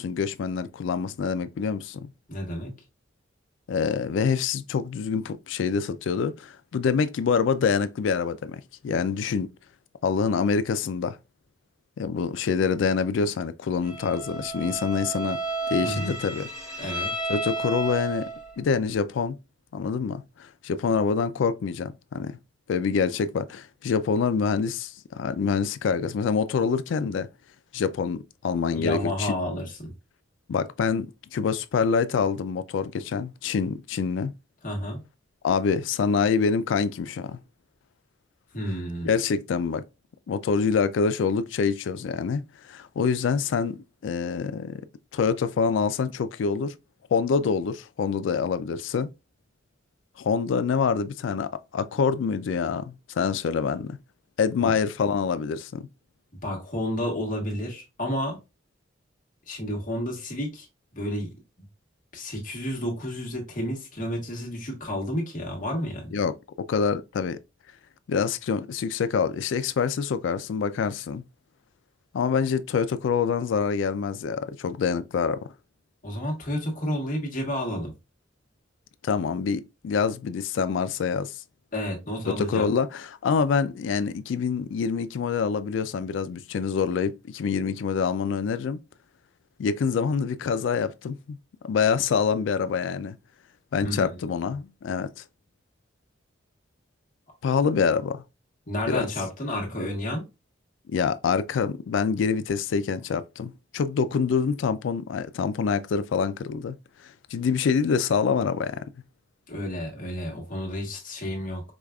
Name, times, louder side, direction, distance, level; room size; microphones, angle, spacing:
voice 1, 0.0-2.1 3.7-9.5 10.0-11.2 12.0-15.4 15.7-16.5 17.3-18.3 18.6-19.4 19.7-22.4 22.7-27.3 27.7-29.3 30.5-34.3 35.4-37.4 39.0-39.8 40.3-44.8 45.1-46.7 47.1-49.1 50.2-54.0 54.4-55.9 66.1-67.4 68.1-71.2 72.1-75.5 79.0-81.3 82.3-88.8 89.6-91.4 91.6-93.2 93.7-95.2 97.4-98.2 98.9-99.1 100.9-106.8 107.0-108.8, left 5 dB, 70° left, 0.3 m, -26 dB
voice 2, 2.3-2.7 15.8-16.2 16.8-17.1 28.7-29.9 34.6-35.0 38.5-39.1 54.6-54.7 56.4-58.4 59.5-60.7 60.9-61.3 62.1-66.2 76.0-77.9 81.7-82.7 93.8-94.2 98.7-100.2 109.5-111.6, equal, 45° left, 1.2 m, -31 dB
Bowed string instrument, 13.8-18.5, right 3 dB, 5° right, 0.8 m, -32 dB
4.9 x 2.3 x 2.3 m
head